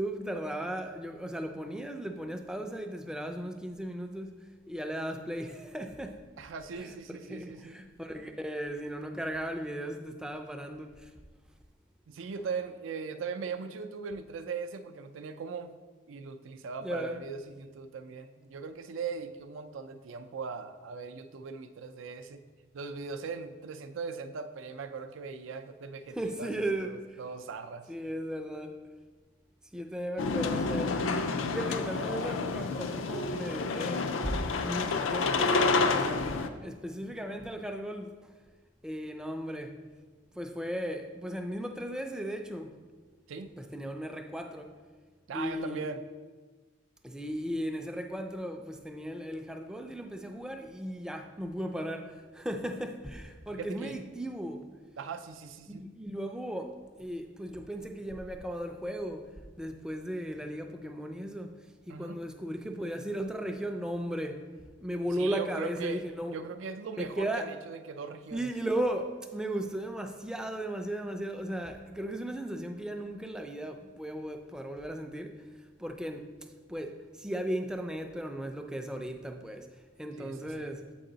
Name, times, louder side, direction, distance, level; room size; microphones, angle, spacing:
voice 1, 0.0-6.2 6.7-11.1 16.8-17.2 26.1-27.2 27.9-28.8 29.7-38.3 38.8-39.8 40.4-42.7 43.5-44.8 45.3-45.9 47.0-54.8 55.7-61.6 61.9-64.5 64.8-66.4 67.0-67.5 68.3-79.7 80.0-80.9, right 1 dB, 5° right, 0.4 m, -36 dB
voice 2, 6.4-7.8 12.1-15.8 16.1-22.4 22.7-27.9 43.3-43.5 45.3-46.0 53.5-54.0 55.0-55.9 61.9-62.2 65.2-68.5 80.2-80.7, right 5 dB, 75° right, 0.4 m, -40 dB
sound 1, 30.2-36.5, left 3 dB, 75° left, 0.4 m, -29 dB
7.7 x 4.5 x 3.9 m
head